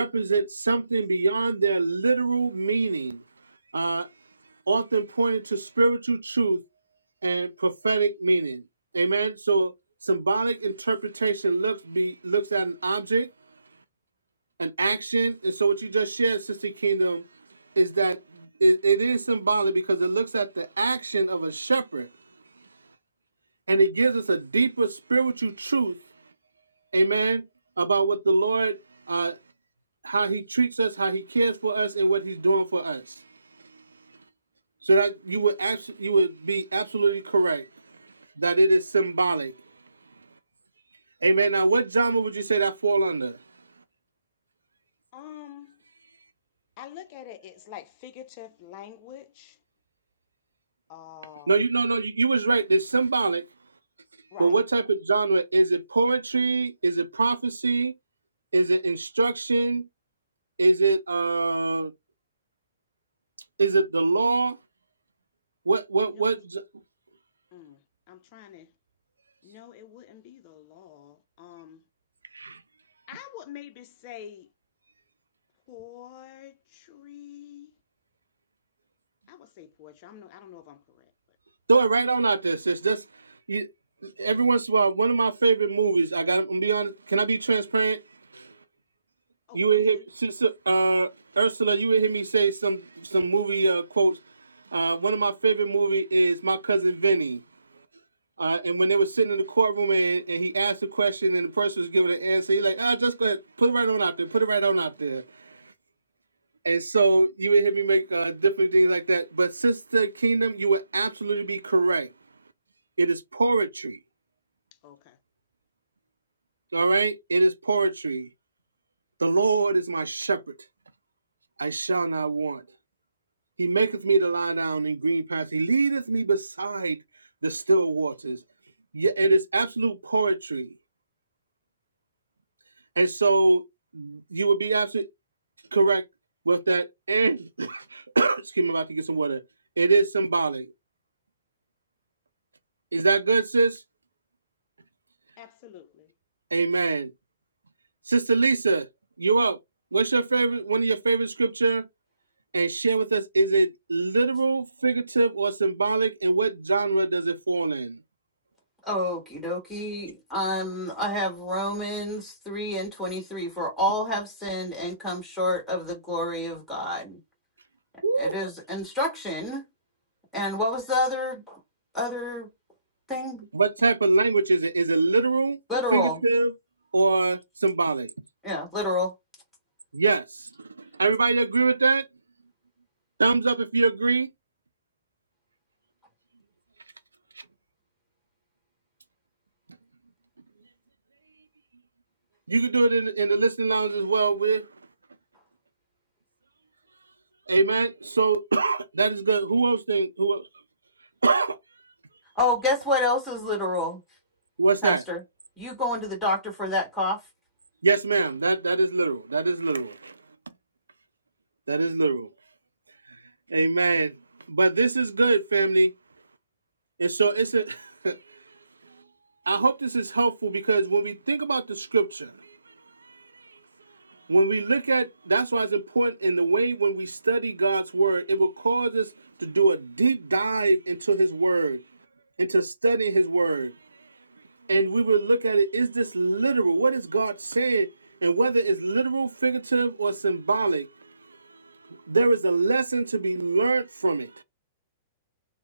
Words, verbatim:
represent something beyond their literal meaning, uh, often pointing to spiritual truth and prophetic meaning. Amen. So symbolic interpretation looks be looks at an object, an action, and so what you just shared, Sister Kingdom, is that it, it is symbolic because it looks at the action of a shepherd, and it gives us a deeper spiritual truth, amen, about what the Lord, uh, how He treats us, how He cares for us, and what He's doing for us. So that you would abs- you would be absolutely correct that it is symbolic. Amen. Now, what genre would you say that fall under? Um, I look at it, it's like figurative language. Uh, no, you no no you, you was right. It's symbolic. Right. But what type of genre? Is it poetry? Is it prophecy? Is it instruction? Is it uh? Is it the law? What what no, what? Mm, I'm trying to. No, it wouldn't be the law. Um, I would maybe say poetry. I would say poetry. I'm no. I don't know if I'm correct. But. Throw it right on out there, sis. Just you. Every once in a while, one of my favorite movies. I got. I'm be honest. Can I be transparent? Oh, you would hear Sister uh, Ursula. You would hear me say some some movie uh, quotes. Uh, one of my favorite movies is My Cousin Vinny. Uh, and when they were sitting in the courtroom and, and he asked a question and the person was giving an answer, he's like, ah, just go ahead, put it right on out there, put it right on out there. And so you would hear me make uh, different things like that. But Sister Kingdom, you would absolutely be correct. It is poetry. Okay. All right? It is poetry. The Lord is my shepherd. I shall not want. He maketh me to lie down in green pastures. He leadeth me beside the still waters. Yeah, it is absolute poetry. And so you would be absolutely correct with that. And excuse me, I'm about to get some water. It is symbolic. Is that good, sis? Absolutely. Amen. Sister Lisa, you're up. What's your favorite, one of your favorite scripture? And share with us, is it literal, figurative, or symbolic? And what genre does it fall in? Okie dokie. Um, I have Romans three and twenty-three. For all have sinned and come short of the glory of God. It is instruction. And what was the other other thing? What type of language is it? Is it literal, literal, figurative, or symbolic? Yeah, literal. Yes. Everybody agree with that? Thumbs up if you agree. You can do it in, in the listening lounge as well. With amen. So that is good. Who else think? Who else? Oh, guess what else is literal? What's Pastor? That? You going to the doctor for that cough? Yes, ma'am. That that is literal. That is literal. That is literal. Amen. But this is good, family. And so it's a I hope this is helpful because when we think about the scripture, when we look at, that's why it's important in the way when we study God's word, it will cause us to do a deep dive into his word, into studying his word. And we will look at it, is this literal? What is God saying? And whether it's literal, figurative, or symbolic, there is a lesson to be learned from it.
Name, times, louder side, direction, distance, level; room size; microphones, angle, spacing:
voice 1, 0.0-3.2 3.7-4.1 4.7-6.6 7.2-8.6 8.9-9.7 10.0-13.3 14.6-17.2 17.8-22.1 23.7-26.0 26.9-27.5 27.8-28.8 29.1-29.4 30.0-33.1 34.8-37.7 38.4-39.5 41.2-43.4 51.5-53.4 54.4-57.9 58.5-59.9 60.6-61.9 63.6-64.6 65.7-66.6 72.3-72.6 81.7-83.0 83.5-83.7 84.0-88.0 88.3-88.5 89.5-94.2 94.7-97.4 98.4-105.2 106.6-112.1 113.0-114.0 116.7-118.3 119.2-120.6 121.6-122.6 123.6-127.0 127.4-128.4 128.9-130.7 133.0-133.6 133.9-135.1 135.7-136.0 136.5-139.4 139.8-140.7 142.9-143.8 146.5-147.1 148.1-148.9 149.2-149.6 149.9-151.9 152.5-158.0 168.0-168.3 173.5-175.6 175.9-176.5 176.9-178.1 179.9-180.5 181.0-182.1 183.2-184.3 192.5-194.7 197.5-200.4 201.2-201.6 204.6-205.0 207.8-210.1 211.7-212.3 213.5-214.1 214.5-215.9 217.0-218.2 219.5-222.3 224.3-229.1 229.4-231.8 232.4-233.7 234.7-237.9 238.2-240.9 241.9-244.3, right 3 dB, 80° right, 0.3 m, -23 dB
voice 2, 45.1-45.7 46.8-49.6 50.9-51.5 54.3-54.5 66.1-66.2 67.5-67.8 68.1-68.7 69.4-71.8 73.1-74.5 75.7-77.7 79.3-80.8 89.5-90.0 114.8-115.2 145.4-146.1, left 11 dB, 45° left, 0.4 m, -45 dB
voice 3, 158.8-167.2 168.2-169.6 170.3-171.6 171.9-172.5 173.1-173.5 175.7-176.2 178.4-179.1 202.3-204.0 204.8-205.2 205.6-207.2, left 1 dB, ahead, 1.5 m, -28 dB
3.0 x 2.0 x 3.0 m
figure-of-eight pair, 105°, 0 cm